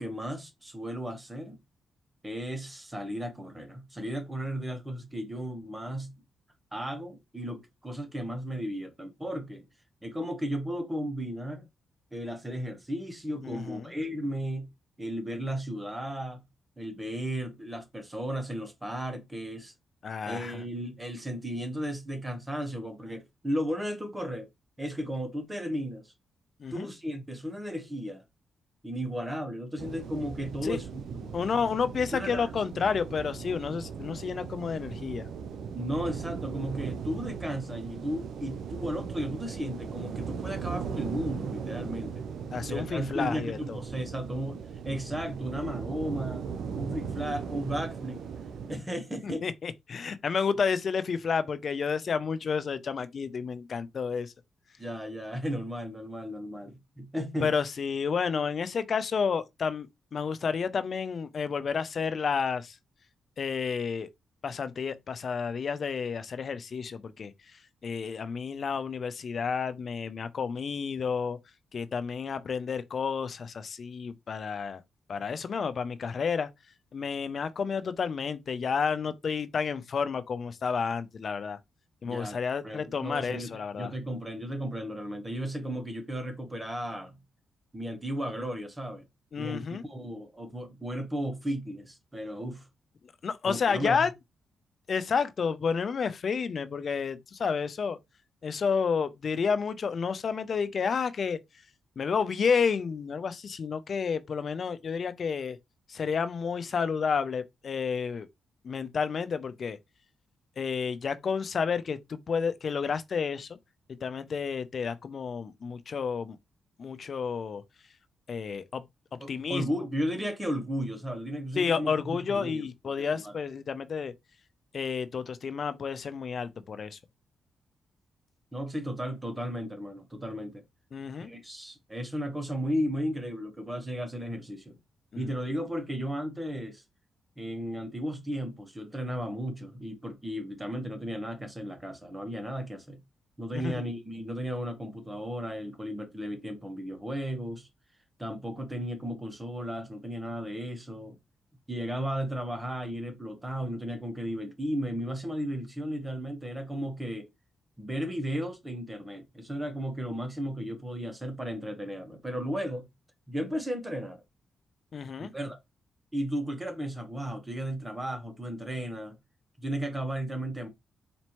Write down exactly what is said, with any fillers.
que más suelo hacer es salir a correr. Salir a correr es de las cosas que yo más hago y lo, que- cosas que más me divierten, porque es como que yo puedo combinar el hacer ejercicio con Ujú. moverme, el ver la ciudad, el ver las personas en los parques, Ajá. el, el sentimiento de, de cansancio, como porque lo bueno de tu correr es que cuando tú terminas, tú Ujú. sientes una energía inigualable, no te sientes como que todo Sí, es uno, uno piensa que es lo una. contrario, pero sí, uno se, uno se llena como de energía. No, exacto, como que tú descansas y tú, y tú al otro día tú te sientes como que tú puedes acabar con el mundo, literalmente. Hace De la un cantidad de fiflaje energía y que de tú todo. procesas, tú, exacto, una maroma, un flick flag, un backflip. A mí me gusta decirle fifla porque yo decía mucho eso de chamaquito y me encantó eso. Ya, ya, normal, normal, normal. Pero sí, bueno, en ese caso tam- me gustaría también eh, volver a hacer las eh, pasanti- pasadías de hacer ejercicio, porque eh, a mí la universidad me, me ha comido, que también aprender cosas así para, para eso mismo, para mi carrera, me, me ha comido totalmente. Ya no estoy tan en forma como estaba antes, la verdad. Y me Ya, gustaría comprendo. No, retomar sí, yo eso, la te, yo verdad. te comprendo, yo te comprendo realmente. Yo a veces como que yo quiero recuperar mi antigua gloria, ¿sabes? Mi Ujú. antiguo o- cuerpo fitness, pero uff, No, o como que sea, no me da. ya exacto, ponerme fitness, porque tú sabes, eso, eso diría mucho, no solamente de que, ah, que me veo bien, algo así, sino que por lo menos yo diría que sería muy saludable eh, mentalmente, porque eh, ya con saber que tú puedes, que lograste eso, literalmente te da como mucho, mucho eh, op- Orgullo, optimismo. yo diría que orgullo, ¿sabes? Tiene que Sí, sentir o- como que mucho orgullo orgullo y de tu podías, parte. pues, literalmente, eh, tu autoestima puede ser muy alto por eso. No, sí, total, totalmente, hermano, totalmente. Ujú, Es, es una cosa muy, muy increíble lo que puedas llegar a hacer ejercicio. Y te lo ujú. digo porque yo antes, en antiguos tiempos, yo entrenaba mucho y, por, y literalmente no tenía nada que hacer en la casa, no había nada que hacer. No tenía ni, ni- no tenía una computadora el cual invertirle mi tiempo en videojuegos, tampoco tenía como consolas, no tenía nada de eso. Llegaba de trabajar y era explotado y no tenía con qué divertirme. Mi máxima diversión literalmente era como que ver videos de internet. Eso era como que lo máximo que yo podía hacer para entretenerme. Pero luego yo empecé a entrenar, Ujú. ¿verdad? Y tú, cualquiera piensa, wow, tú llegas del trabajo, tú entrenas, tú tienes que acabar literalmente.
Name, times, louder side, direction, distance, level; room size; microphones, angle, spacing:
voice 1, 0.0-1.6 2.2-6.1 6.7-9.6 10.0-11.7 12.1-14.7 15.0-16.4 16.8-19.7 20.2-24.5 24.8-26.1 26.7-28.2 28.8-31.3 32.1-32.5 35.7-42.2 42.7-44.6 44.8-46.5 46.7-48.2 48.7-49.4 54.8-57.5 82.0-82.4 82.6-87.2 87.7-89.0 89.4-92.7 93.4-94.1 119.2-122.7 123.0-123.3 128.5-130.6 131.3-134.7 135.2-136.8 137.4-143.0 143.4-147.7 148.2-151.2 151.7-157.3 157.8-162.9 163.3-164.2 165.2-165.6 166.1-169.1 169.6-170.7, equal, 15° right, 1.1 m, -35 dB
voice 2, 13.4-13.9 20.0-20.6 26.6-26.9 30.6-30.8 31.3-35.3 42.5-43.8 49.2-54.3 57.4-62.8 63.4-64.1 64.4-71.4 71.7-74.8 75.1-76.5 76.9-81.6 82.0-83.9 89.3-89.8 93.2-94.1 94.9-98.0 98.4-101.4 102.0-105.6 105.9-108.3 108.6-109.8 110.6-113.6 114.0-116.4 116.8-117.6 118.3-118.8 119.3-119.6 121.6-124.1 124.7-127.0 130.9-131.3 135.2-135.3 143.5-143.8 164.9-165.3, left 6 dB, 55° left, 0.5 m, -30 dB
sound 1, 29.8-48.7, right 6 dB, 75° right, 0.6 m, -38 dB
4.3 x 2.7 x 3.0 m
supercardioid pair, 60°, 0 cm